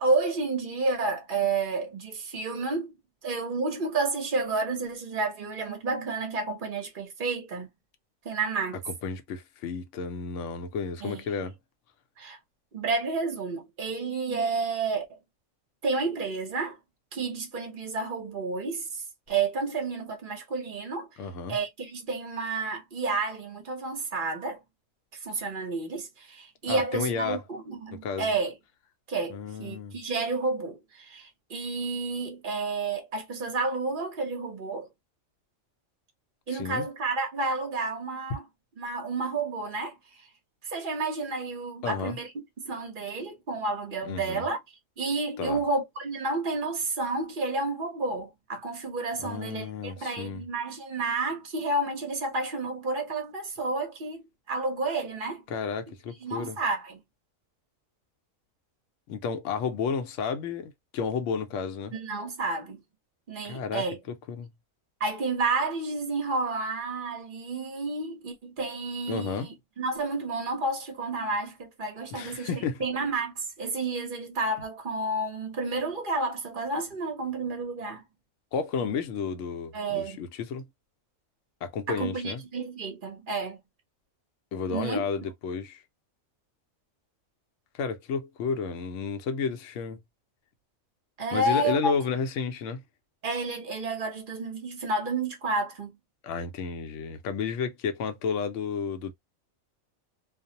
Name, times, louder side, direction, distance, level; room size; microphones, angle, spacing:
voice 1, 0.0-2.9 3.2-7.7 8.2-8.8 11.0-11.2 12.2-12.4 12.7-15.2 15.8-16.8 17.1-21.1 21.5-24.6 25.2-28.5 29.1-34.9 36.5-38.4 38.8-40.0 40.6-42.3 42.6-44.6 45.0-55.4 56.2-57.0 61.9-62.8 63.3-64.0 65.0-78.0 79.7-80.2 81.9-83.6 84.7-85.1 91.2-91.9 93.2-96.0, right 3 dB, 45° right, 0.8 m, -30 dB
voice 2, 8.9-11.6 21.2-21.6 26.7-27.4 28.0-28.3 29.3-30.0 36.5-36.9 41.8-42.2 44.0-44.5 45.4-45.6 49.2-50.4 55.5-56.6 59.1-61.9 63.4-63.8 64.3-64.5 69.1-69.5 72.1-72.8 78.5-80.6 81.6-82.4 84.5-85.8 87.7-90.0 91.3-92.8 96.2-99.1, left 5 dB, 70° left, 0.9 m, -32 dB
2.5 x 2.0 x 2.6 m
omnidirectional pair, 1.4 m